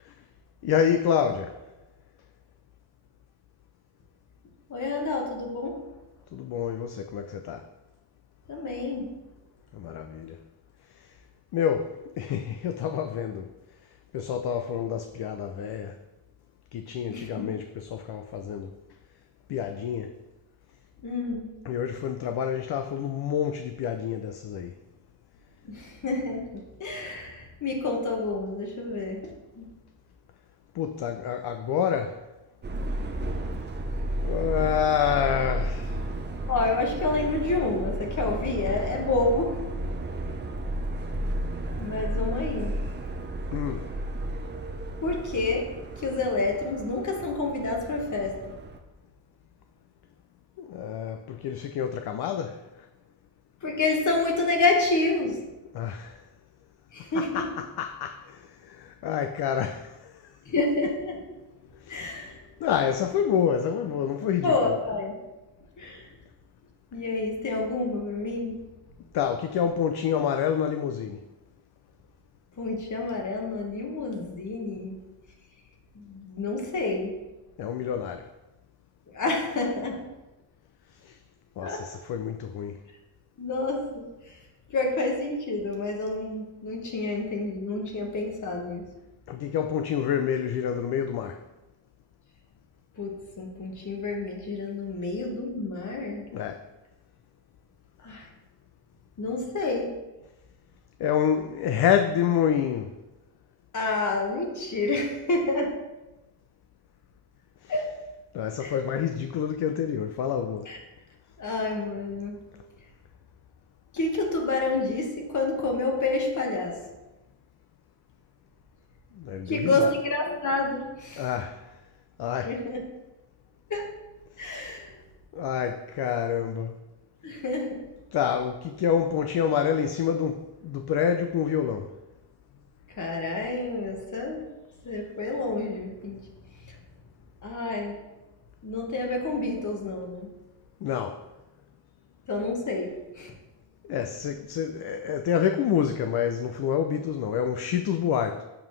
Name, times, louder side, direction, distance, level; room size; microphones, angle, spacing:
voice 1, 0.6-1.6 6.3-7.6 9.7-10.4 11.5-13.5 14.1-15.9 16.7-18.7 19.5-20.1 21.7-24.7 30.8-32.2 34.2-36.0 43.5-43.9 50.6-52.6 55.7-56.1 57.1-59.9 61.9-62.2 62.6-64.5 69.1-71.2 77.6-78.2 81.1-81.2 81.6-82.8 89.3-91.4 96.3-96.6 101.0-102.9 108.3-110.7 119.2-119.9 121.2-121.6 122.2-122.5 124.4-124.7 125.4-126.8 128.1-131.9 140.8-141.2 143.8-148.4, left 8 dB, 60° left, 0.5 m, -28 dB
voice 2, 4.7-5.8 8.5-9.1 17.1-17.5 21.0-21.4 25.6-29.3 29.6-29.7 36.5-39.6 41.8-42.8 45.0-45.7 46.0-48.3 53.6-55.4 56.9-57.5 60.4-61.2 61.9-62.4 64.4-65.1 65.8-66.1 66.9-68.6 72.6-75.0 75.9-77.1 79.1-80.0 81.6-81.8 83.4-84.4 84.7-88.8 93.0-96.3 98.0-98.3 99.2-99.9 103.7-105.7 107.7-107.9 108.6-108.9 110.6-110.8 111.4-112.4 113.9-116.8 119.5-121.3 122.4-122.8 123.7-123.9 124.4-125.0 127.2-127.8 133.0-134.5 134.8-136.2 136.7-136.8 137.4-138.0 138.6-140.3 142.3-143.3, left 3 dB, 40° left, 1.3 m, -29 dB
Subway metro underground, 32.6-48.8, right 1 dB, 25° right, 0.6 m, -33 dB
7.0 x 5.5 x 3.1 m
cardioid pair, 115°, 45 cm